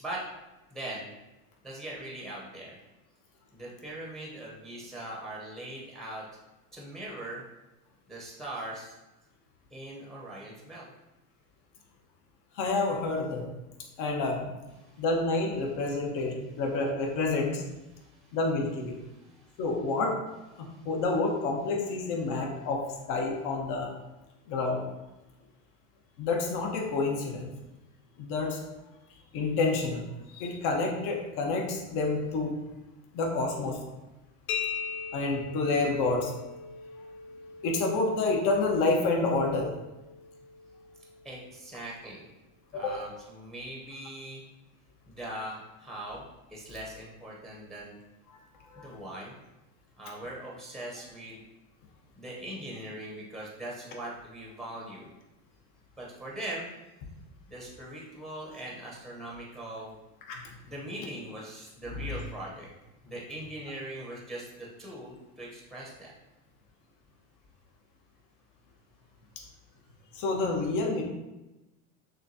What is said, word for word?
But then, let's get really out there. The Pyramid of Giza are laid out to mirror the stars in Orion's belt. I have heard them, and uh, the night represented, repre- represents the Milky Way. So, what the word complex is a map of sky on the ground. That's not a coincidence. That's intentional. It connected connects them to the cosmos and to their gods. It's about the eternal life and order. Exactly. Um, so maybe the how is less important than the why. Uh, we're obsessed with the engineering because that's what we value. But for them, the spiritual and astronomical, the meaning was the real project. The engineering was just the tool to express that. So the real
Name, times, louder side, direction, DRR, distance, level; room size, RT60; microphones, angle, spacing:
voice 1, 0.7-1.1 1.6-2.8 3.5-6.4 6.7-7.4 8.1-8.9 9.7-10.9 14.7-15.2 16.5-16.7 17.7-18.5 18.8-20.0 20.3-21.1 41.2-42.3 42.7-44.4 45.1-48.0 48.8-49.3 49.9-51.4 52.2-55.1 56.0-56.7 57.5-59.9 60.6-62.7 63.0-66.1, right 1 dB, ahead, -3 dB, 0.8 m, -41 dB
voice 2, 12.6-13.4 14.0-14.5 15.0-17.6 18.3-18.9 19.6-20.2 20.6-22.8 23.1-23.9 24.5-24.8 26.2-27.5 28.2-28.6 29.3-30.0 30.3-32.5 33.1-33.8 35.1-36.3 37.6-39.7 42.7-43.0 48.6-48.9 60.3-60.4 61.9-62.1 70.1-71.0, left 3 dB, 45° left, 1 dB, 1.0 m, -28 dB
sound 1, 34.5-42.0, left 6 dB, 30° left, 0.4 m, -41 dB
6.3 x 2.2 x 2.7 m, 1.0 s
supercardioid pair, 115°, 42 cm